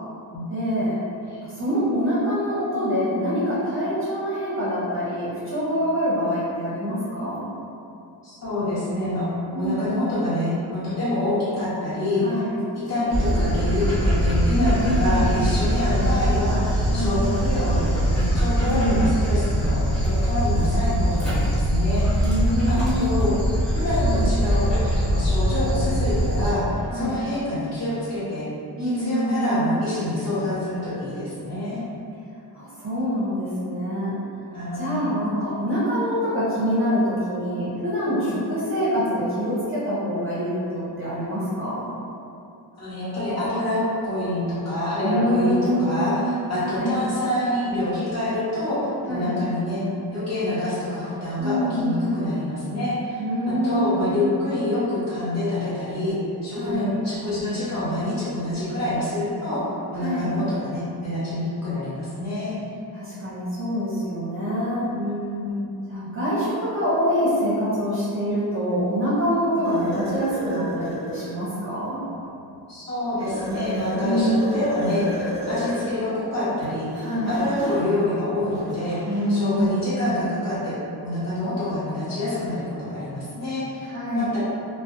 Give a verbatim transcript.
で、そのお腹の音で何か体調の変化だったり、不調がわかる場合ってありますか？そうですね。まあ、お腹の音がね、まあ、とても大きかったり、はい。痛みとか下痢、えっと、デメリが一緒にある場合は、消化不良、体調トラブルのストレスのと管理のサインもありますね。うーあん。と、普段と違うこととか症状が続いたら、そのはい。変化に気をつけて、必要ならもう医師に相談するといいですね。あ、そうなんですね。じゃあ、はい。なんかお腹の音が気になるときに、普段の食生活で気をつけた方がいいことってありますか？あ、やっぱり脂っこいとか、う早食いとーん。か、あとはい。炭酸飲料を控えると、おはい。腹にね、余計なガスとか負担が起きにくくなりますね。うーあと、まあ、ん。ゆっくりよく噛んで食べたり、食のはい。食事の時間を毎日同じぐらいにすると、おはい。腹の音がね、目立ちにくくなりますね。確かにそうですよね。うん。じゃあ、外食が多い生活をしていると、お腹の音が目立ちやすくなったりってしますか？そうですね。まあ、外食ではね、味付けが濃かったり、はい。油っぽい料理が多いので、うー消化にん。時間がかかって、お腹の音が目立ちやすくなることがありますね。はい。また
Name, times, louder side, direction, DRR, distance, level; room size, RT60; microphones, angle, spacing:
voice 1, 0.5-1.0 1.4-7.5 9.5-10.1 12.2-12.6 14.5-15.3 16.9-17.2 18.7-19.3 22.2-23.1 24.0-24.3 26.9-27.2 28.8-29.7 32.5-34.2 34.7-41.8 45.0-46.2 46.6-47.0 49.1-49.4 51.4-52.2 53.2-54.1 56.5-57.0 60.0-60.3 62.9-64.9 65.9-72.0 74.0-74.4 76.9-77.4 79.1-79.9 83.8-84.3, equal, 30° right, -10 dB, 0.6 m, -25 dB
voice 2, 8.4-9.3 9.6-12.2 12.9-22.2 22.7-23.4 23.7-28.5 28.8-31.8 34.5-35.0 42.8-49.8 50.1-53.2 53.6-56.1 56.4-62.5 64.8-65.8 72.7-76.9 77.3-79.0 79.3-80.8 81.0-84.4, left 1 dB, 40° left, -12 dB, 1.1 m, -26 dB
Dog, 13.1-26.5, equal, ahead, 0.9 m, -22 dB
sound 1, 69.6-71.4 73.2-75.8 76.4-79.3, equal, 60° left, 1.0 m, -33 dB
2.5 x 2.2 x 2.5 m, 2.6 s
wide cardioid pair, 120°, 43 cm